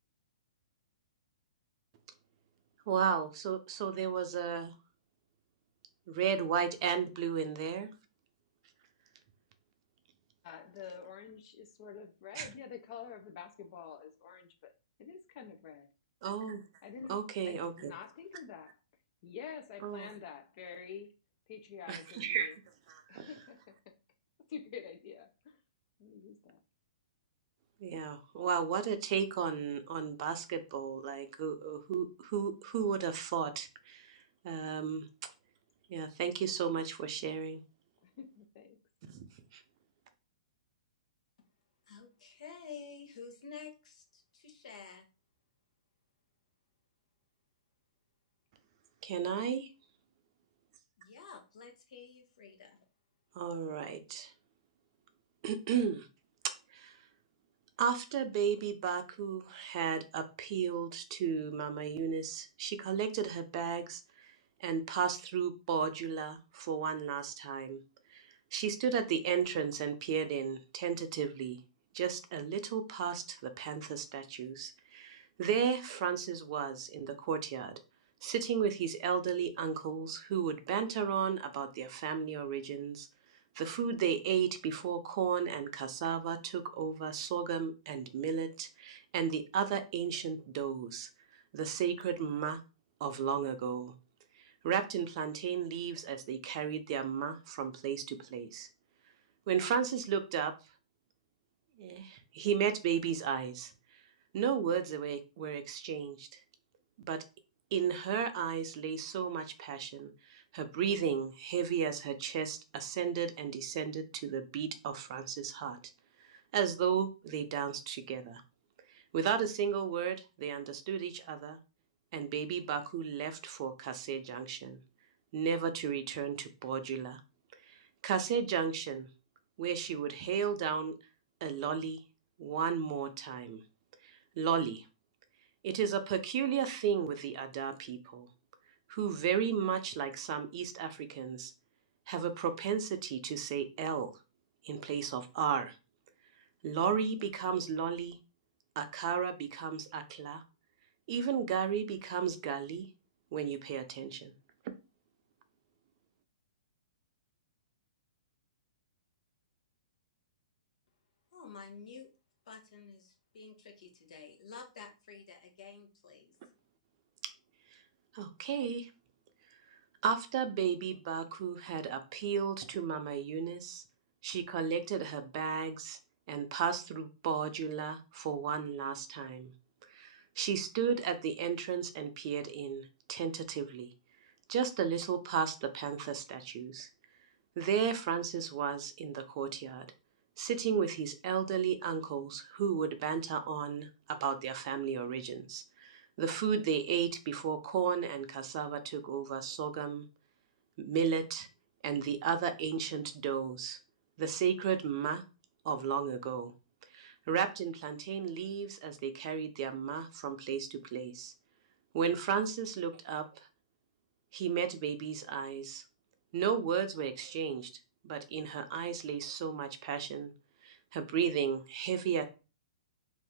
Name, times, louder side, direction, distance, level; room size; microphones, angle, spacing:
voice 1, 2.9-4.7 6.1-7.9 12.3-12.5 16.2-16.6 17.1-17.9 19.8-20.1 21.9-22.6 22.9-23.3 27.8-34.2 34.4-35.1 35.9-37.6 39.1-39.3 39.5-39.6 49.0-49.7 53.3-54.3 55.4-56.1 56.7-57.0 57.8-64.3 64.6-67.8 68.1-71.6 71.9-77.8 78.2-83.1 83.6-91.1 91.5-92.6 93.0-93.9 94.6-98.7 99.5-100.5 101.8-103.7 104.3-106.3 107.1-107.2 107.7-115.8 116.3-118.4 119.1-121.6 122.1-124.8 125.3-127.2 127.7-129.1 129.6-130.9 131.4-132.0 132.4-133.6 134.0-134.8 135.6-138.3 138.9-141.5 142.1-144.1 144.6-145.7 146.6-148.2 148.8-150.4 151.1-152.9 153.3-154.3 167.7-167.8 168.1-168.9 170.0-173.8 174.2-176.0 176.3-179.5 179.9-183.9 184.5-186.9 187.6-189.9 190.4-200.1 200.8-201.5 201.8-203.8 204.2-205.2 205.6-206.5 206.9-211.3 211.9-213.5 214.3-215.8 216.3-217.7 218.0-220.3 220.6-222.2, right 7 dB, 45° right, 0.5 m, -34 dB
voice 2, 10.4-14.7 15.0-15.9 16.8-17.2 17.4-18.7 19.2-21.1 21.5-22.5 23.1-23.9 24.5-25.6 26.0-26.6 38.0-38.8, left 7 dB, 50° left, 0.6 m, -47 dB
voice 3, 41.9-45.1 51.0-52.8 161.3-162.1 162.4-166.3, left 6 dB, 70° left, 1.0 m, -50 dB
2.7 x 2.5 x 3.5 m
hypercardioid pair, 140°, 4 cm